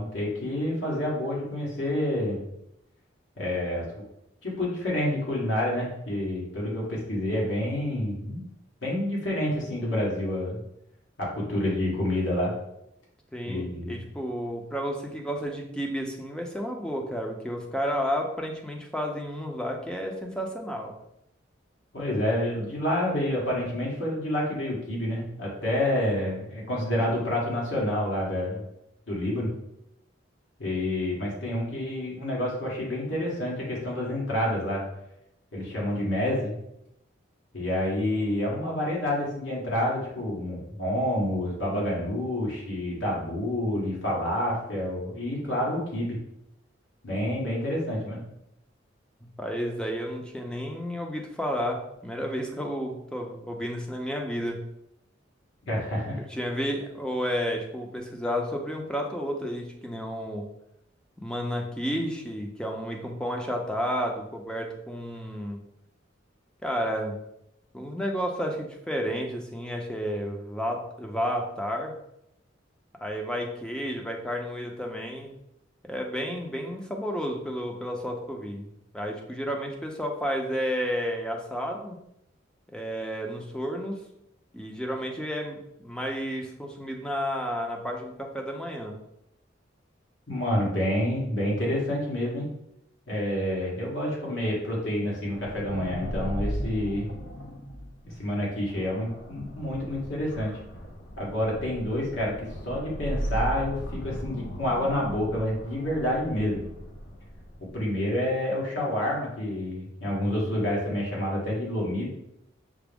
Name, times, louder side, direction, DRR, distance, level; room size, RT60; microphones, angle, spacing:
voice 1, 0.0-2.4 3.4-4.0 4.4-8.4 8.8-10.6 11.2-12.5 13.4-14.0 21.9-28.6 29.1-29.5 30.6-34.8 35.5-36.5 37.5-46.2 47.0-48.2 55.7-56.2 90.3-92.5 93.1-97.1 98.0-100.5 101.2-106.6 107.6-112.1, left 1 dB, 80° left, -4 dB, 1.5 m, -28 dB
voice 2, 13.3-20.9 49.4-54.6 56.3-60.5 61.2-65.6 66.6-67.2 67.7-71.9 73.0-75.3 75.9-78.7 78.9-82.0 82.7-84.0 84.5-88.9, equal, 5° left, 1 dB, 0.5 m, -31 dB
sound 1, 95.3-107.8, equal, 50° left, 0.7 m, -36 dB
5.9 x 2.0 x 3.5 m, 0.81 s
head